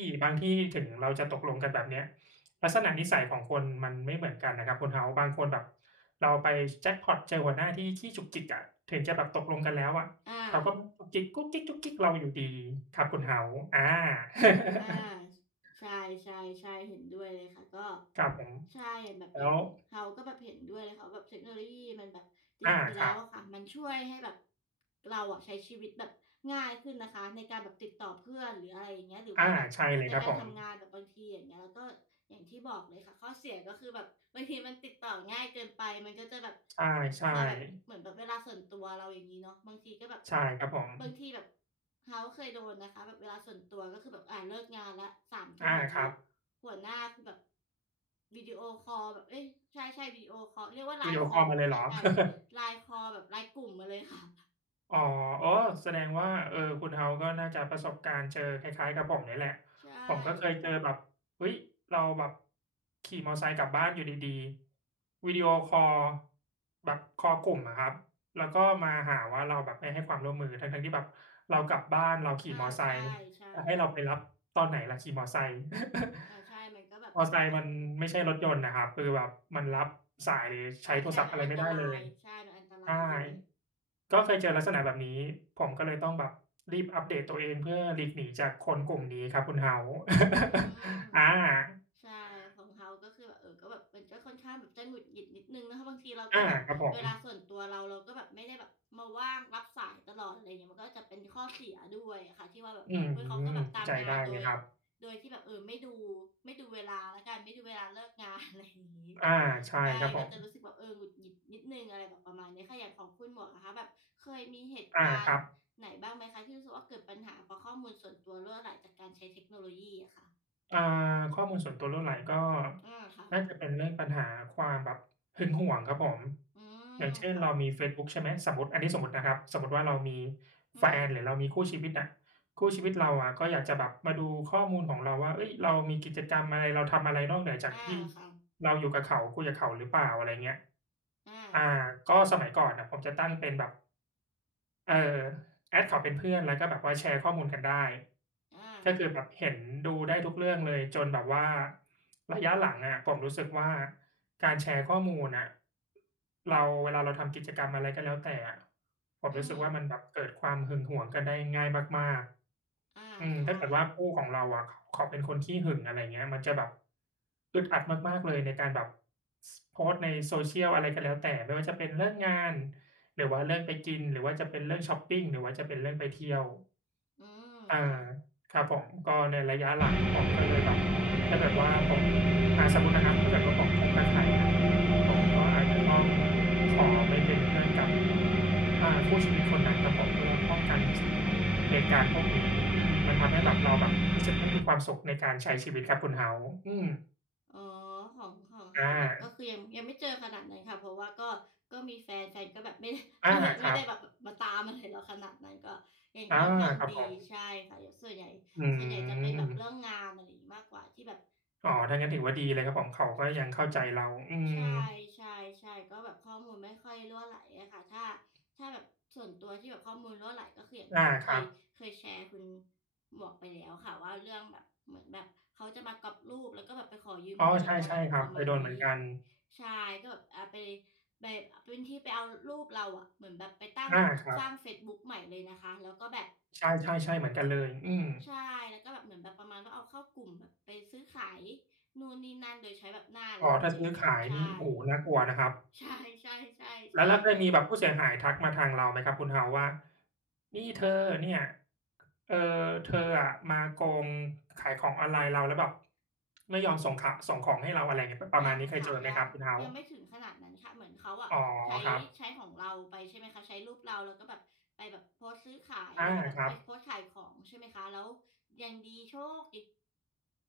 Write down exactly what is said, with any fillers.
ที่บางที่ถึงเราจะตกลงกันแบบเนี้ยลักษณะนิสัยของคนมันไม่เหมือนกันนะครับคุณ House บางคนแบบเราไปแจ็กพอตเจอหัวหน้าที่ขี้จุกจิกอะถึงจะแบบตกลงกันแล้วอะอเขาก็าจุกจิกกุ๊กกิ๊กๆเราอยู่ดีครับคุณ House อา อาใช่ๆๆเห็นด้วยเลยค่ะก็ครับผมใช่แบบอย่างแล้วเราก็แบบเห็นด้วยเลยค่ะว่าแบบเทคโนโลยีมันแบบจอาริงๆครับแล้วอะค่ะมันช่วยให้แบบเราอะใช้ชีวิตแบบง่ายขึ้นนะคะในการแบบติดต่อเพื่อนหรืออะไรอย่างเงี้ยหรืออาว่าแบบใช่เลยในครับผมการทำงานแบบบางทีอย่างเงี้ยแล้วก็อย่างที่บอกเลยค่ะข้อเสียก็คือแบบบางทีมันติดต่อง่ายเกินไปมันก็จะแบบใช่มาแบบๆเหมือนแบบเวลาส่วนตัวเราอย่างงี้เนาะบางทีก็แบบใช่ครับผมบางทีแบบ House เคยโดนนะคะแบบเวลาส่วนตัวก็คือแบบอ่าเลิกงานแล้วสามทุ่มอาคอย่างเงี้ยรับหัวหน้าคือแบบวิดีโอคอลแบบเอ๊ยใช่ๆวิดีโอคอลเรียกว่า วิดี ไลน์ โอคอลมาเลยเหรอ ใช่ๆ ไลน์ คอล แบบ ไลน์ กลุ่มมาเลยค่ะอ๋ออ๋อแสดงว่าเออคุณ House ก็น่าจะประสบการณ์เจอคล้ายๆกับผมนี่แหละใช่ผมก็เคยเจอแบบเฮ้ยเราแบบขี่มอไซค์กลับบ้านอยู่ดีๆวิดีโอคอลแบบคอลกลุ่มอะครับแล้วก็มาหาว่าเราแบบไม่ให้ความร่วมมือทั้งๆที่แบบเรากลับบ้านเราขี่มอาอไซค์ใช่จะให้เราไปรับตอนไหนล่ะขี่มอไซค์ ๆอาใช่มันก็แบ บมอไซค์มันไม่ใช่รถยนต์น่ะครับคือแบบมันรับสายหรือใช้โทรศัพท์อะไรใช่ๆมันอันตรายไม่ได้เลยใช่มันอันตใช่ รายเลยก็เคยเจอลักษณะแบบนี้ผมก็เลยต้องแบบรีบอัปเดตตัวเองเพื่อหลีกหนีจากคนกลุ่มนี้ครับคุณ House อืม อาใช่ของเขาก็คือแบบเออก็แบบมันก็ค่อนข้างแบบจะหงุดหงิดนิดหนึ่งนะคะบางทีเราก็อาแบบครับผมเวลาส่วนตัวเราเราก็แบบไม่ได้แบบมาว่างรับสายตลอดอะไรอย่างเงี้ยมันก็จะเป็นข้อเสียด้วยอะค่ะที่ว่าแบบอืมเฮ้ยเขาก็แบบตามเข้าใจได้งานโดยเลยครับโดยที่แบบเออไม่ดูไม่ดูเวลาแล้วกันไม่ดูเวลาเลิกงานอะไรอย่างงี้อาใช่ใช่ครับผมก็จะรู้สึกแบบเออหงุดหงิดนิดหนึ่งอะไรแบบประมาณนี้ค่ะอย่างของคุณหมวกอะคะแบบเคยมีเหตุอาการณ์ครับไหนบ้างไหมคะที่รู้สึกว่าเกิดปัญหาเพราะข้อมูลส่วนตัวรั่วไหลจากการใช้เทคโนโลยีอะค่ะอ่าข้อมูลส่วนตัวรั่วไหลก็อาค่ะน่าจะเป็นเรื่องปัญหาความแบบหึงหวงครับผมอือย่างมเช่นค่ะ เรามีเฟซบุ๊กใช่ไหมสมมุติอันนี้สมมุตินะครับสมมุติว่าเรามีแฟอืมนหรือเรามีคู่ชีวิตอะคู่ชีวิตเราอะก็อยากจะแบบมาดูข้อมูลของเราว่าเฮ้ยเรามีกิจกรรมอะไรเราทำอะไรนอกเหนือจากอาที่ค่ะเราอยู่กับเขาคุยกับเขาหรือเปล่าอะไรเงี้ยอาอาก็สมัยก่อนน่ะผมจะตั้งเป็นแบบเอ่อแอดเขาเป็นเพื่อนแล้วก็แบบว่าแชร์ข้อมูลกันได้อาก็คือแบบเห็นดูได้ทุกเรื่องเลยจนแบบว่าระยะหลังอะผมรู้สึกว่าการแชร์ข้อมูลน่ะเราเวลาเราทำกิจกรรมอะไรก็แล้วแต่อะผมรู้สึกอืมว่ามันแบบเกิดความหึงหวงกันได้ง่ายมากอาๆอืมใช่ถ้าเกิดว่าคู่ของเราอะเขาเขาเป็นคนขี้หึงอะไรเงี้ยมันจะแบบอึดอัดมากๆเลยในการแบบสโพสต์ใน social อะไรก็แล้วแต่ไม่ว่าจะเป็นเรื่องงานหรือว่าเรื่องไปกินหรือว่าจะเป็นเรื่องช็อปปิงหรือว่าจะเป็นเรื่องไปเที่ยว อืมอาค่ะครับผมก็ในระยะหลังผมก็เลยแบบถ้าเกิดว่าผมอ่าสมมุตินะครับถ้าเกิดว่าผมคบกับใครอะผมก็อาจจะต้องขอไม่เป็นเพื่อนกับอ่าคู่ชีวิตคนนั้นครับผมเพื่อป้องกันเหตุการณ์พวกนี้มันทำให้อืแบบเราแบบมรู้สึกไม่มีความสุขในการใช้ชีวิตครับคุณ House อืมอ๋อของของ อา House แบบก็คือยังยังไม่เจอขนาดนั้นค่ะเพราะว่าก็ก็มีแฟนแฟนก็แบบไม่ได้ อาไม่ได้ครับไม่ได้แบบมาตามอะไรเราขนาดนั้นก็ยังอาค่อนข้างดีครับผมใช่ค่ะเดี๋ยวส่วนใหญ่อืส่วนใหญ่จะเป็นแบบเรื่องมงานอะไรอย่างงี้มากกว่าที่แบบ อ๋อถ้างั้นถือว่าดีเลยครับผมเขาก็ยังเข้าใจเราอืใชม่ๆๆก็แบบข้อมูลไม่ค่อยรั่วไหลอะค่ะถ้าถ้าแบบส่วนตัวที่แบบข้อมูลรั่วไหลก็คืออย่างอาที่เคยครับเคยแชร์คุณหมวกไปแล้วค่ะว่าเรื่องแบบเหมือนแบบเขาจะมาก๊อบรูปแล้วก็แบบไปขอยืมอ๋อเงินอะไรแบบใช่ๆครับเคยโดนเหมือประมาณนี้นกันใช่ก็แบบอาไปไปเป็นที่ไปเอารูปเราอะเหมือนแบบไปตั้งอาครับ สร้างเฟซบุ๊กใหม่เลยนะคะแล้วก็แบบใช่ๆๆเหมือนกันเลยอืมใช่แล้วก็แบบเหมือนแบบประมาณว่าเอาเข้ากลุ่มแบบไปซื้อขายนู่นนี่นั่นโดยใช้แบบหน้าอ๋อเราอะไรถ้าซื้อขายนี่ใช่ โอ้โฮน่ากลัวนะครับใช่ๆๆใแล้วแล้วเคยช่มีแบบผู้เสียหายทักมาทางเราไหมครับคุณ House ว่านี่เธอเนี่ยเอ่อเธออะมาโกงขายของออนไลน์เราแล้วแบบไม่ยอมส่งขะส่งของให้เราอะไรอย่างเงี้ยปประมาณยังนี้เคยเจอไหมคค่ะยังรับคุณ ยั House? งไม่ถึงขนาดนั้นค่ะเหมือนเขาอะอ๋อใช้ครับใช้ของเราไปใช่ไหมคะใช้รูปเราแล้วก็แบบไปแบบโพสต์ซื้อขายอาแล้วก็แบบครับไปโพสต์ขายของใช่ไหมคะแล้วยังดีโชคดี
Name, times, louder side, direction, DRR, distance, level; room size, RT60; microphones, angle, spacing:
voice 1, 0.0-2.0 2.6-5.6 6.2-9.1 9.5-10.0 10.6-10.8 11.1-11.4 12.0-15.0 18.2-18.6 19.3-19.7 22.6-23.1 29.4-30.4 36.8-37.6 40.3-41.0 45.6-46.1 51.0-52.2 54.9-59.5 60.1-60.9 61.4-61.6 61.9-62.3 63.1-64.5 65.2-66.2 66.8-68.0 68.3-73.1 73.5-74.2 74.5-76.4 77.1-79.8 80.2-82.0 82.9-83.4 84.1-86.3 86.7-91.7 96.3-96.9 102.9-104.6 109.2-110.2 114.9-115.4 120.7-122.7 123.3-124.9 125.4-126.3 127.0-130.3 130.8-132.0 132.6-138.0 138.6-140.5 141.5-143.7 144.9-145.4 145.7-148.0 148.8-151.7 152.3-153.9 154.4-155.5 156.5-157.3 157.6-158.5 159.2-159.9 160.1-162.2 163.2-166.6 167.5-168.8 169.5-172.7 173.2-176.6 177.7-178.2 178.5-180.7 181.3-182.2 182.6-183.7 183.9-184.5 185.1-186.3 186.7-187.9 188.8-191.0 191.7-193.9 194.1-197.0 198.7-199.2 203.2-203.8 206.3-207.1 208.6-209.5 211.6-214.8 220.9-221.4 227.4-229.2 233.9-234.4 236.6-238.2 243.4-245.5 246.9-249.7 250.5-251.5 252.3-255.7 256.5-259.7 261.3-262.0 266.0-266.5, right 2 dB, 40° right, 0 dB, 3.0 m, -31 dB
voice 2, 10.3-10.7 14.8-15.3 15.7-18.0 18.7-24.3 25.0-29.6 30.1-32.0 32.3-34.1 34.3-36.5 37.3-37.6 37.9-40.2 41.0-41.4 42.0-46.1 46.6-47.3 48.3-52.1 52.5-54.3 59.8-60.4 72.5-73.8 76.3-77.1 80.8-83.4 90.4-91.2 92.0-96.6 96.9-102.8 103.1-104.5 105.0-109.2 109.8-115.4 115.8-120.3 122.8-123.4 126.5-127.5 130.7-131.1 137.7-138.4 141.3-141.7 148.5-148.9 159.3-159.8 162.9-163.8 177.2-178.1 182.9-183.4 185.0-185.5 193.3-193.9 197.5-211.2 214.5-218.2 218.6-218.8 219.1-221.0 221.3-221.5 221.8-222.6 223.1-224.6 224.9-225.3 225.6-228.8 229.5-230.8 231.2-234.0 234.4-236.3 238.2-241.6 241.9-244.8 245.7-247.2 258.4-261.3 261.7-264.4 264.8-268.2 268.5-269.6, left 1 dB, 30° left, -2 dB, 3.2 m, -45 dB
sound 1, 179.8-194.6, right 1 dB, 5° right, 1.4 m, -27 dB
7.4 x 6.8 x 7.3 m, 0.31 s
head